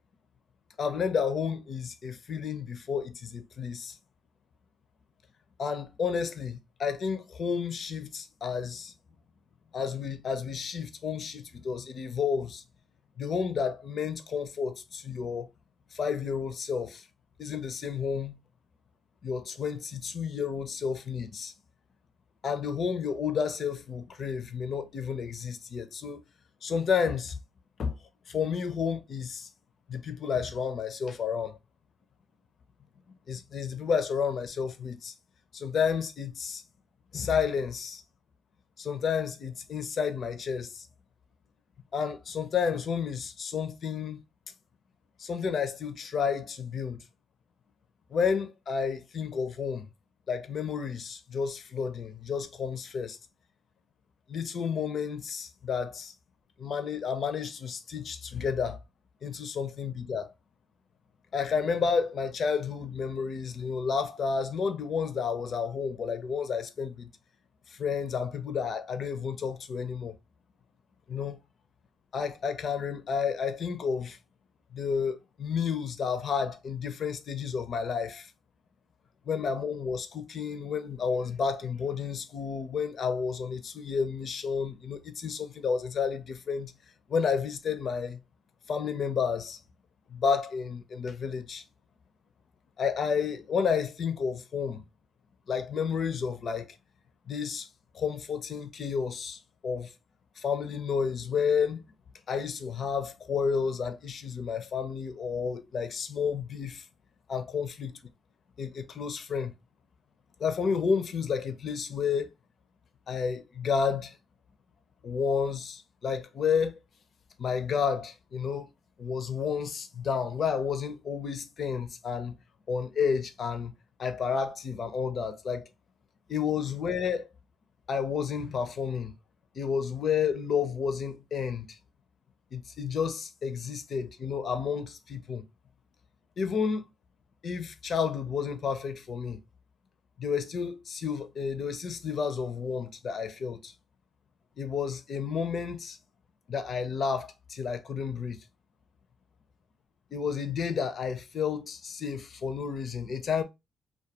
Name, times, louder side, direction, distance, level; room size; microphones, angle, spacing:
voice 1, 0.8-4.0 5.6-8.9 9.7-12.6 13.2-15.5 15.9-17.1 17.4-18.4 19.2-21.5 22.4-26.2 26.6-27.4 27.8-28.0 28.3-29.5 29.9-31.6 33.3-35.1 35.5-36.6 37.1-38.0 38.8-40.9 41.9-44.2 45.2-47.0 48.1-49.9 50.3-53.2 54.3-56.1 56.6-58.8 59.2-60.3 61.3-67.1 67.7-70.1 71.1-71.4 72.1-74.2 74.7-78.3 79.3-86.7 87.1-88.2 88.7-89.6 90.1-91.6 92.8-94.8 95.5-96.7 97.3-97.7 97.9-99.9 100.4-101.8 102.3-106.9 107.3-108.0 108.6-109.5 110.4-112.3 113.1-114.2 115.0-116.8 117.4-118.7 119.0-122.3 122.7-123.7 124.0-125.7 126.3-127.3 127.9-129.1 129.5-131.8 132.5-135.4 136.4-136.8 137.4-139.4 140.2-143.7 144.6-146.0 146.5-148.4 150.1-153.4, left 6 dB, 55° left, 0.4 m, -31 dB
2.3 x 2.2 x 2.7 m
cardioid pair, 90°, 0 cm